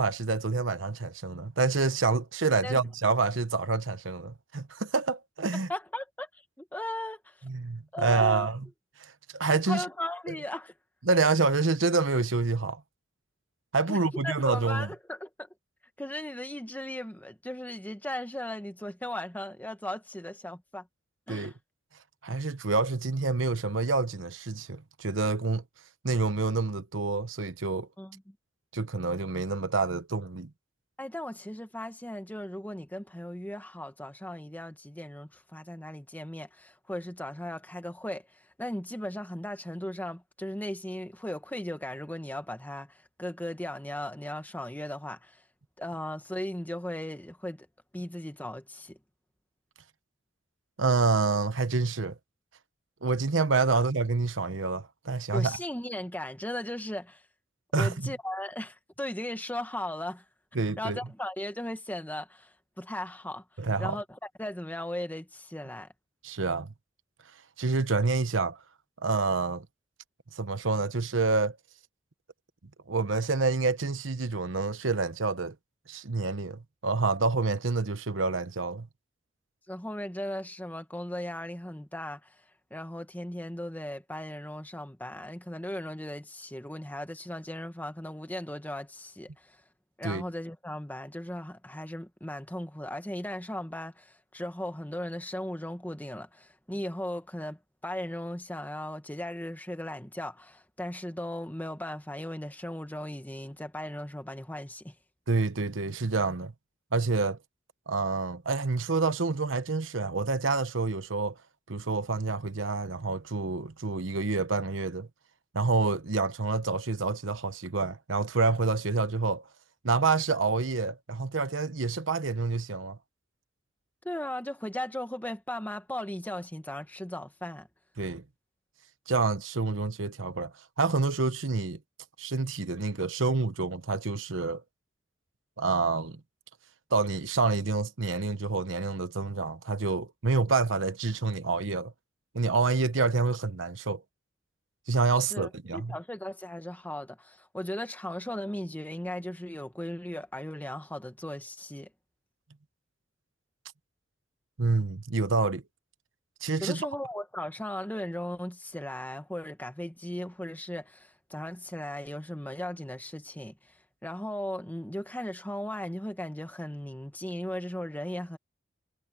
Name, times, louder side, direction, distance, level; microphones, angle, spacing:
voice 1, 0.0-5.7 7.4-8.7 9.3-9.8 11.1-12.8 13.7-14.9 21.3-21.5 22.2-25.6 26.0-27.9 28.7-30.5 50.8-52.1 53.0-55.6 57.7-58.1 60.5-61.0 63.6-64.0 66.2-66.7 67.6-68.6 69.0-69.7 70.4-71.6 72.9-75.5 75.9-78.9 90.0-90.2 105.3-106.5 106.9-107.4 107.9-111.3 111.7-115.1 115.5-119.4 119.8-123.0 128.0-128.2 129.1-131.8 132.2-134.6 135.6-136.2 136.9-141.9 142.3-144.0 144.9-145.9 154.6-155.6 156.4-156.9, right 4 dB, 85° right, 1.0 m, -27 dB
voice 2, 5.7-6.3 6.6-7.3 7.9-8.5 9.7-10.7 13.9-14.0 14.2-15.5 16.0-20.9 21.3-21.5 28.0-28.3 31.0-45.4 45.8-47.7 47.9-49.0 53.7-53.8 55.3-57.2 57.7-60.2 60.8-63.4 63.8-65.9 79.7-82.4 82.7-89.6 90.0-104.9 124.0-127.7 145.2-151.9 156.6-168.4, left 1 dB, 10° left, 1.6 m, -37 dB
head